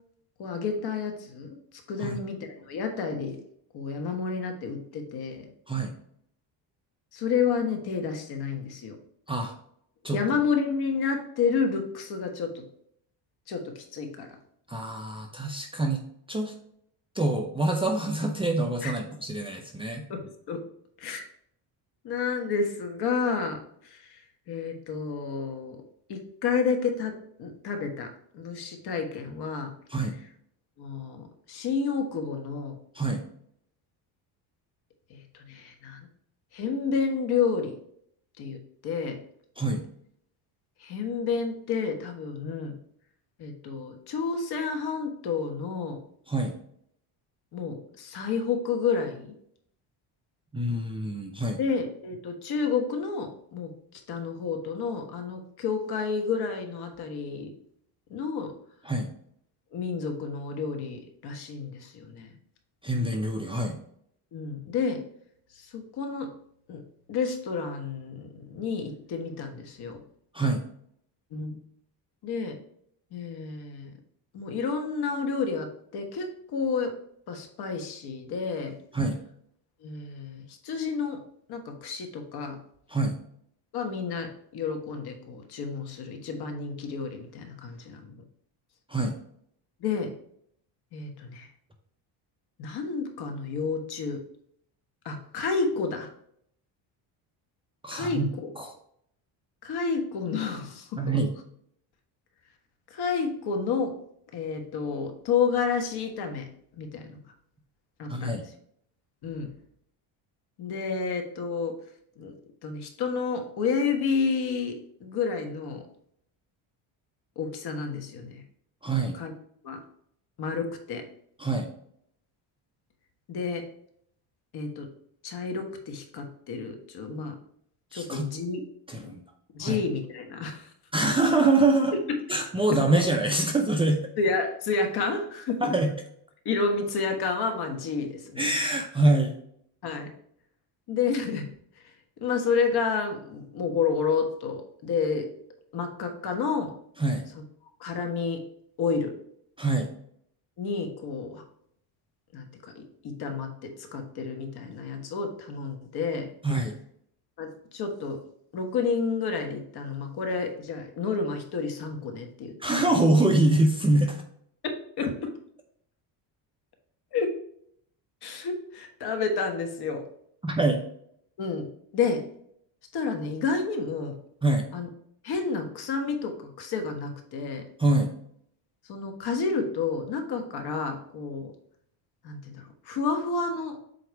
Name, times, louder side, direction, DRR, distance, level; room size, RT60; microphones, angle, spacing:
voice 1, 0.4-1.5 1.9-3.4 3.7-5.4 7.1-9.0 10.1-12.6 13.5-14.3 18.8-18.9 20.1-20.6 21.0-21.2 22.0-24.2 24.5-25.8 26.1-29.7 30.8-32.7 35.1-36.1 36.5-37.7 38.4-39.2 40.8-42.8 43.4-46.0 47.5-49.3 51.6-53.7 54.1-57.5 58.1-58.5 59.7-62.3 64.3-65.0 65.6-66.3 66.7-66.8 67.1-70.0 71.3-71.6 72.2-72.6 73.1-73.9 74.3-76.9 77.3-78.7 79.8-81.2 81.5-82.6 83.7-88.1 89.8-90.1 90.9-91.5 92.6-94.2 95.0-96.1 97.9-98.5 99.6-100.9 102.9-104.0 104.3-106.5 106.8-107.2 108.0-108.4 109.2-109.5 110.6-111.7 112.2-112.3 112.6-115.8 117.4-118.4 119.1-119.3 119.6-119.8 120.4-121.0 123.3-123.6 124.5-124.9 125.2-127.3 127.9-128.6 129.0-129.1 129.5-130.7 132.7-133.0 134.2-135.6 136.4-138.5 139.8-140.1 140.9-141.5 142.2-145.3 145.7-146.7 147.8-148.4 148.8-149.1 150.6-151.4 152.3-152.5 152.7-156.3 157.4-158.2 158.5-162.9 165.0-165.1 167.1-167.3 168.2-170.0 171.4-171.7 171.9-172.2 172.9-174.2 174.7-174.9 175.2-177.6 178.9-181.5 182.2-183.8, left 5 dB, 55° left, 5 dB, 1.4 m, -30 dB
voice 2, 14.7-16.0 16.3-16.5 17.1-20.0 29.9-30.1 33.0-33.2 39.6-39.8 46.3-46.5 50.5-51.6 58.8-59.1 62.8-63.8 70.3-70.6 78.9-79.2 82.9-83.2 88.9-89.1 97.8-98.3 98.6-98.7 101.0-101.3 108.1-108.4 118.8-119.2 121.4-121.7 127.9-128.3 128.9-129.2 129.6-129.8 130.9-131.9 132.3-134.0 135.6-135.9 138.4-139.4 147.0-147.2 149.6-149.9 156.4-156.8 162.6-164.2 170.4-170.8 174.4-174.7 177.8-178.1, right 2 dB, 10° right, 2 dB, 0.6 m, -25 dB
7.8 x 2.9 x 4.6 m, 0.68 s
cardioid pair, 145°, 46 cm